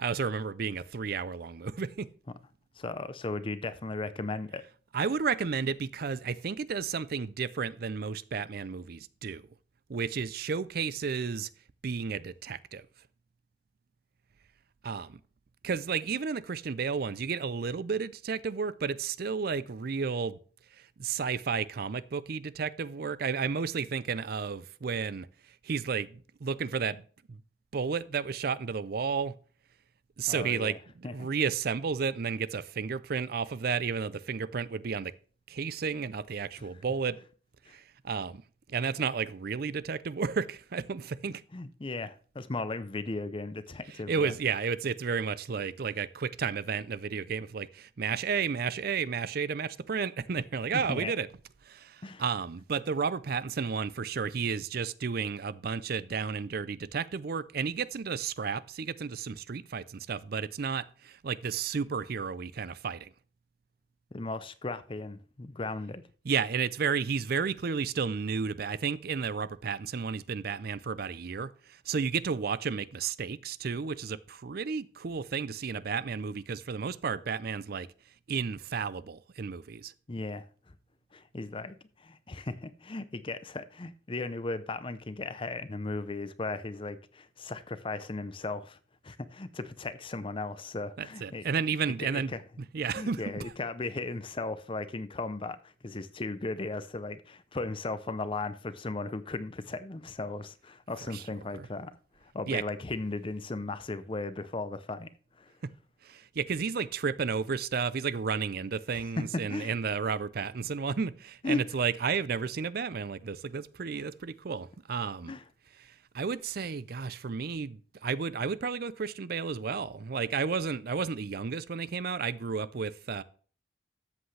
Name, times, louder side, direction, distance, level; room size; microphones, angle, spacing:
voice 1, 0.0-2.1 4.9-9.4 9.9-11.5 11.8-12.8 14.8-15.2 15.6-20.4 20.8-25.3 25.6-27.0 27.3-27.4 27.7-29.3 30.2-30.8 31.0-35.1 35.5-37.2 37.7-38.4 38.7-41.4 44.1-51.3 51.7-63.1 66.2-77.9 78.3-79.9 91.0-92.3 92.7-93.5 101.1-101.2 101.6-101.7 102.5-102.6 106.0-115.3 115.8-123.2, right 5 dB, 55° right, 0.5 m, -32 dB
voice 2, 2.8-4.6 30.3-30.8 31.0-31.3 36.6-36.7 37.7-37.8 41.5-44.3 50.9-51.1 52.0-52.2 64.1-66.0 80.1-80.5 81.1-88.8 89.0-91.5 92.0-92.4 93.0-105.1 105.4-105.5 108.9-109.7 111.4-111.6 113.9-114.0 115.2-115.4, left 3 dB, 30° left, 0.6 m, -36 dB
13.5 x 7.9 x 3.3 m
head